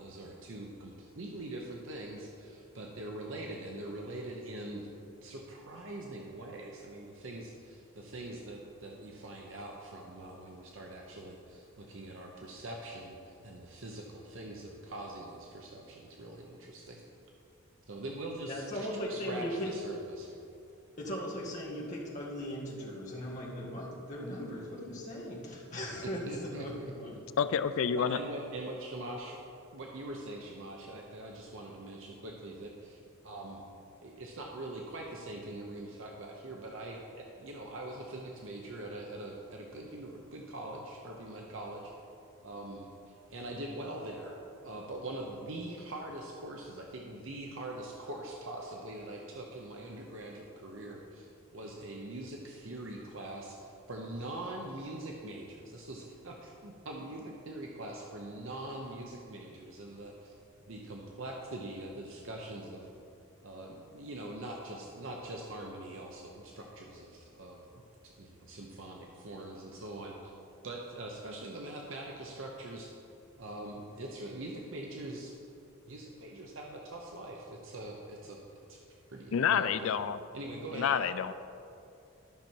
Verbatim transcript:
Those are two completely different things, but they're related, and they're related in surprising ways. I mean, the things, the things that, that you find out from uh, when you start actually looking at our perception and the physical things that are causing those perceptions, really interesting. So then we'll just yeah, it's almost like saying you picked, it's almost like saying you picked ugly integers, and I'm like, what? They're numbers. What are you saying? okay, okay, you wanna? And what, and what Shamash, what you were saying, Shamash, I, I just wanted to mention quickly that um, it's not really quite the same thing that we're going to talk about here, but I, you know, I was a physics major at a, at a, at a good, good college, Harvey Mudd College, um, and I did well there. Uh, but one of the hardest courses, I think the hardest course possibly that I took in my undergraduate career was a music theory class for non-music majors. This was a, a music theory class for non-music majors, and the, the complexity of the discussions of, uh, you know, not just not just harmony, also structures of uh, symphonic forms and so on, but uh, especially the mathematical structures. Um, it's music majors. Music majors have a tough life. It's a, it's a, it's pretty. No, they don't. Anyway, go ahead. No, they don't.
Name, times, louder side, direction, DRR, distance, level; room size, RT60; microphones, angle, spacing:
voice 1, 0.0-4.9 5.2-17.0 17.9-20.4 26.2-26.9 27.9-29.4 29.7-33.6 34.0-41.9 42.4-42.9 43.3-44.4 44.6-51.3 51.5-60.3 60.7-62.9 63.4-67.7 68.0-70.3 70.6-72.9 73.4-75.3 75.9-78.4 78.7-78.8 79.1-79.7 80.3-81.0, right 1 dB, 60° right, 0 dB, 0.8 m, -43 dB
voice 2, 18.5-19.7 21.0-27.2, equal, 35° left, -5 dB, 1.9 m, -38 dB
voice 3, 27.4-28.2 79.3-80.2 80.7-81.3, left 7 dB, 65° left, 12 dB, 0.4 m, -28 dB
13.0 x 6.0 x 4.5 m, 2.6 s
head